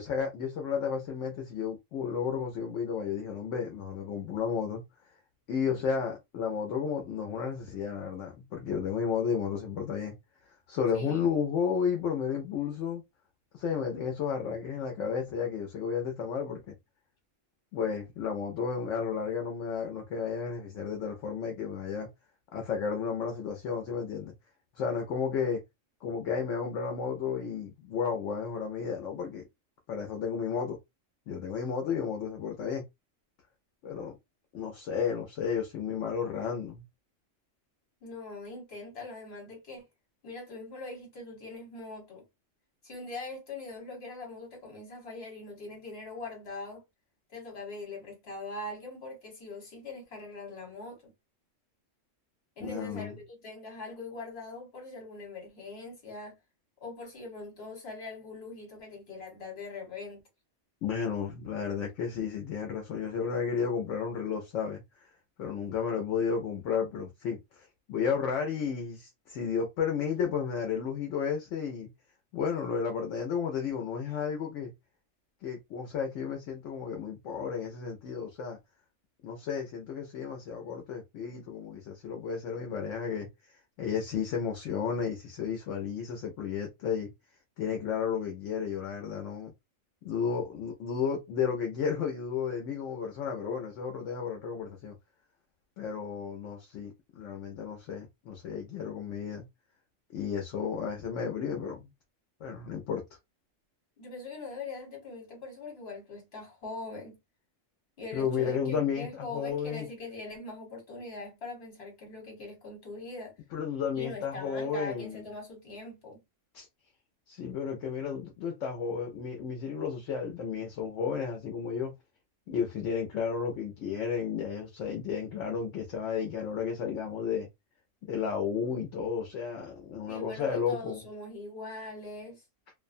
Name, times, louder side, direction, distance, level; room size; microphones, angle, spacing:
voice 1, 0.0-4.8 5.5-10.1 10.7-13.0 13.5-16.7 17.7-22.1 22.5-24.3 24.8-25.6 26.0-29.4 29.9-30.8 31.3-32.8 33.8-34.1 34.5-36.8 52.6-53.2 60.8-64.8 65.4-71.9 72.3-74.7 75.4-78.6 79.2-87.1 87.6-89.5 90.0-94.9 95.8-99.4 100.1-101.9 102.4-103.0 108.1-109.9 113.5-115.2 116.5-116.7 117.3-121.9 122.5-127.5 128.0-131.0, left 6 dB, 75° left, 1.0 m, -32 dB
voice 2, 38.0-39.9 40.2-42.2 42.8-46.8 47.3-51.1 52.6-56.4 56.8-60.2 104.0-107.2 108.0-113.4 113.9-116.2 130.1-132.4, left 3 dB, 55° left, 1.5 m, -42 dB
2.5 x 2.2 x 2.5 m
omnidirectional pair, 1.3 m